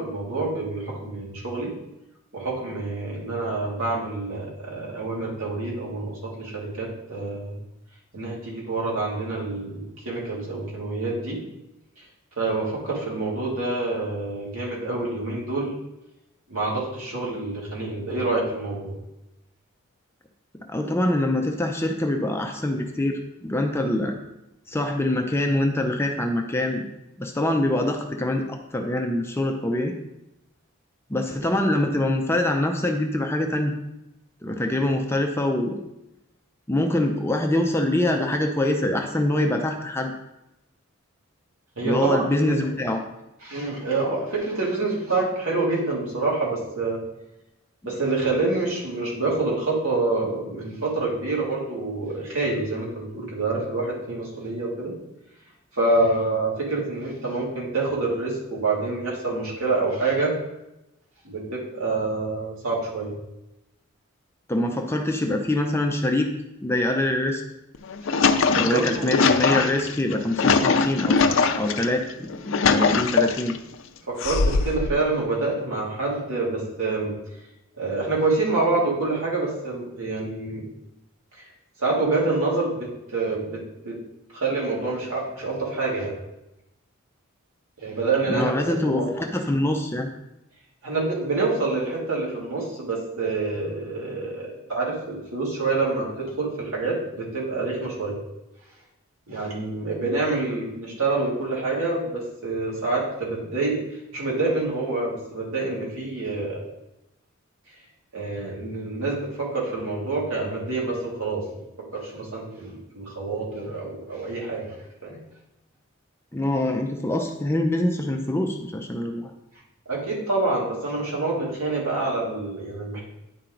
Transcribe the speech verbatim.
الموضوع ب بحُكم من شغلي، وحُكم إن أنا باعمل آآ أوامر توريد أو مناقصات لشركات إنها تيجي تورّد عندنا الchemicals أو الكيماويات دي، فبافكّر في الموضوع ده جامد أوي اليومين دول مع ضغط الشغل اللي خانقني ده، إيه رأيك في الموضوع؟ آه طبعًا لمّا تفتح شركة بيبقى أحسن بكتير، بيبقى أنت ال صاحب المكان وأنت اللي خايف على المكان، بس طبعًا بيبقى ضغط كمان أكتر يعني من الشغل الطبيعي، بس طبعًا لمّا تبقى منفرد عن نفسك دي بتبقى حاجة تانية، بتبقى تجربة مختلفة وممكن واحد يوصل بيها لحاجة كويسة، أحسن من إن هو يبقى تحت حد، اللي أيوه هو طبعًا. الbusiness بتاعه. إمم، آآ فكرة الbusiness بتاعك حلوة جدًا بصراحة، بس بس اللي خلّاني مش مش باخد الخطوة من فترة كبيرة برضه خايف زي ما أنت بتقول كده، عارف الواحد فيه مسؤولية وكده، ففكرة إن أنت ممكن تاخد الrisk وبعدين يحصل مشكلة أو حاجة، بتبقى صعب شوية. طب ما فكرتش يبقى في مثلًا شريك ده يقلل الrisk؟ لو هي كانت مية في المية الrisk يبقى خمسين خمسين أو أو تلاتة تلاتين تلاتين. فكرت في كده فعلًا وبدأت مع حد بس آآ إحنا كويسين مع بعض وكل حاجة، بس م يعني ساعات وجهات النظر بت بت بتخلّي الموضوع مش ح مش ألطف حاجة يعني. يعني بدأنا ما هو نعمل لازم تبقوا في حتة في النُص يعني. إحنا بن بنوصل للحتّة اللي في النُص، بس أنت عارف الفلوس شوية لمّا بتدخل في الحاجات بتبقى رخمة شوية، يعني م بنعمل بنشتغل وكل حاجة، بس ساعات باتضايق مش متضايق منه هو، بس باتضايق إن في آآ إن الناس بتفكّر في الموضوع كماديًا بس وخلاص، ما بتفكّرش مثلًا في ال في الخواطر أو أو أي حاجة، أنت فاهم؟ ما هو أنتم في الأصل فاتحين الbusiness عشان الفلوس مش عشان ال أكيد طبعًا، بس أنا مش هنقعد نتخانق بقى على ال يعني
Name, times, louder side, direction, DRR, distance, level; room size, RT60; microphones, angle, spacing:
voice 1, 0.0-1.7 2.3-7.6 8.1-11.4 12.4-15.7 16.5-18.9 41.8-42.7 43.4-47.0 47.8-54.9 55.7-60.3 61.2-63.2 68.5-69.0 74.1-77.2 77.8-80.7 81.8-84.0 84.3-86.1 87.8-88.5 88.8-89.1 90.8-98.2 99.3-103.8 104.1-106.6 108.1-111.4 111.9-114.7 115.0-115.2 119.9-123.0, right 3 dB, 75° right, -4 dB, 2.6 m, -27 dB
voice 2, 20.7-24.1 24.7-26.8 27.2-28.4 28.7-29.9 31.1-33.7 34.4-35.8 36.7-40.1 41.8-43.0 64.5-66.3 66.6-67.4 68.6-73.5 88.3-90.1 116.3-119.3, left 1 dB, 10° left, 3 dB, 0.5 m, -24 dB
sound 1, 67.7-71.8 72.3-73.6 74.2-74.9, left 4 dB, 60° left, 0.5 m, -21 dB
10.0 x 4.4 x 3.8 m, 0.90 s
head